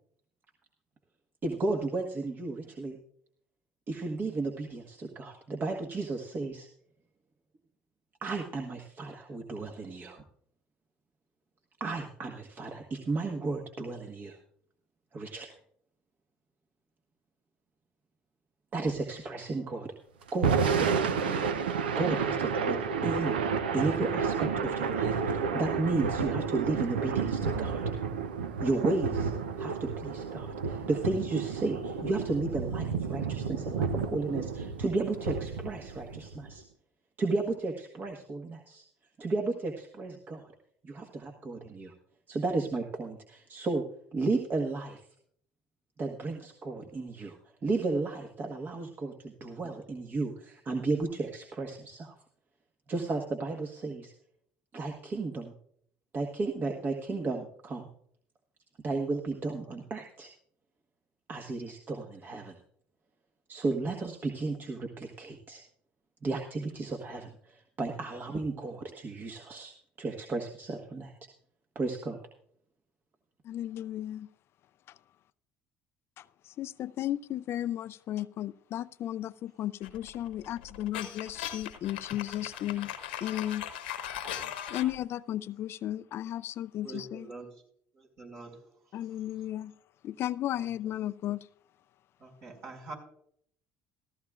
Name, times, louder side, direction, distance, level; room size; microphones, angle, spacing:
voice 1, 1.4-3.0 3.9-6.7 8.2-10.2 11.8-14.4 15.1-15.5 18.7-19.9 20.3-23.4 23.7-27.8 28.6-29.3 29.6-36.6 37.2-38.8 39.2-40.5 40.8-41.9 42.3-43.8 44.1-45.0 46.0-52.1 52.9-54.1 54.7-55.5 56.1-57.9 58.8-60.3 61.3-62.6 63.5-65.6 66.2-71.1 71.7-72.2, right 3 dB, 40° right, 1.5 m, -33 dB
Thunder / Rain, 20.3-36.5, right 5 dB, 90° right, 0.7 m, -31 dB
voice 2, 73.4-74.3 76.2-82.9 83.2-83.7 84.7-87.3 88.9-89.7 90.0-91.5, left 12 dB, 55° left, 0.4 m, -34 dB
sound 1, 79.8-85.0, left 10 dB, 85° left, 1.1 m, -39 dB
voice 3, 86.8-87.5 88.2-88.6 92.2-92.9, right 3 dB, 60° right, 5.5 m, -44 dB
15.5 x 14.5 x 2.5 m
hypercardioid pair, 65°, 5 cm